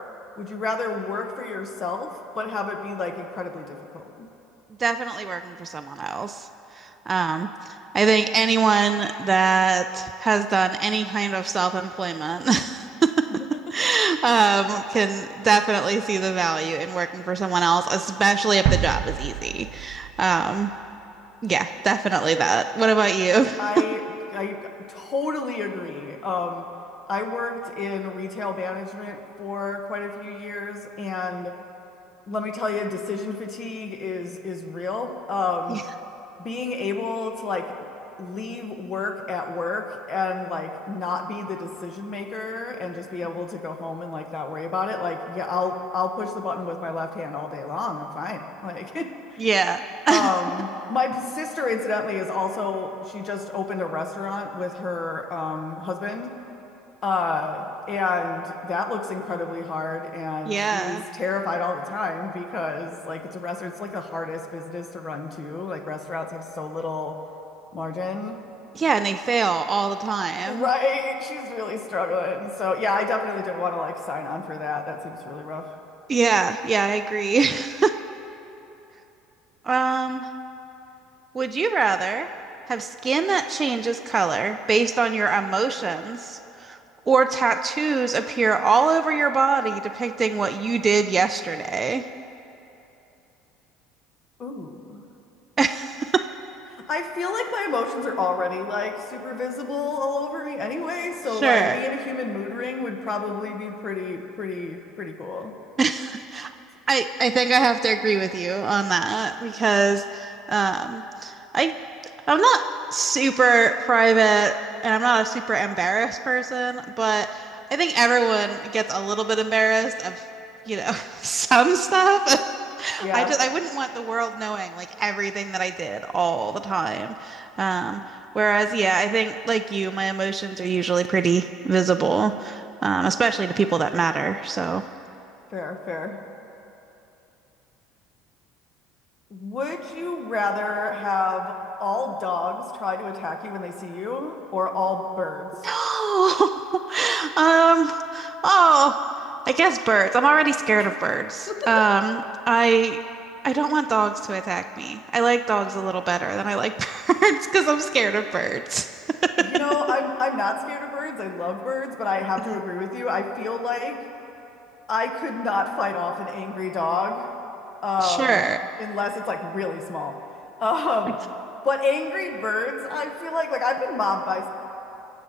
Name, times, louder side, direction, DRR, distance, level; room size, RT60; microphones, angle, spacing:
voice 1, 0.4-4.3 23.6-24.0 24.3-26.7 27.1-31.6 32.3-35.8 36.4-37.7 38.2-49.4 50.1-56.3 57.0-67.2 67.7-68.3 70.4-75.7 94.4-95.0 96.7-105.5 123.0-123.3 135.5-136.2 139.3-141.5 141.8-145.5 151.5-151.9 159.4-164.0 164.9-167.3 167.8-168.5 168.8-170.1 170.6-171.2 171.6-174.5, left 4 dB, 35° left, 5 dB, 1.4 m, -28 dB
voice 2, 4.8-6.5 6.8-7.5 7.9-13.4 13.7-20.7 21.4-23.8 35.7-35.8 49.4-50.3 60.5-61.0 68.7-70.7 76.1-78.0 79.6-80.3 81.3-82.3 82.7-86.8 87.1-92.1 95.6-96.3 101.3-101.8 105.8-106.5 106.9-111.8 112.3-114.5 114.8-120.2 120.7-122.4 122.8-134.8 145.6-152.2 152.5-153.0 153.4-158.9 159.2-159.5 162.5-162.6 168.0-168.6, right 5 dB, 25° right, 9 dB, 0.5 m, -22 dB
sound 1, 18.7-21.1, right 12 dB, 75° right, 0.6 m, -27 dB
22.5 x 7.6 x 5.3 m, 3.0 s
supercardioid pair, 110°, 0 cm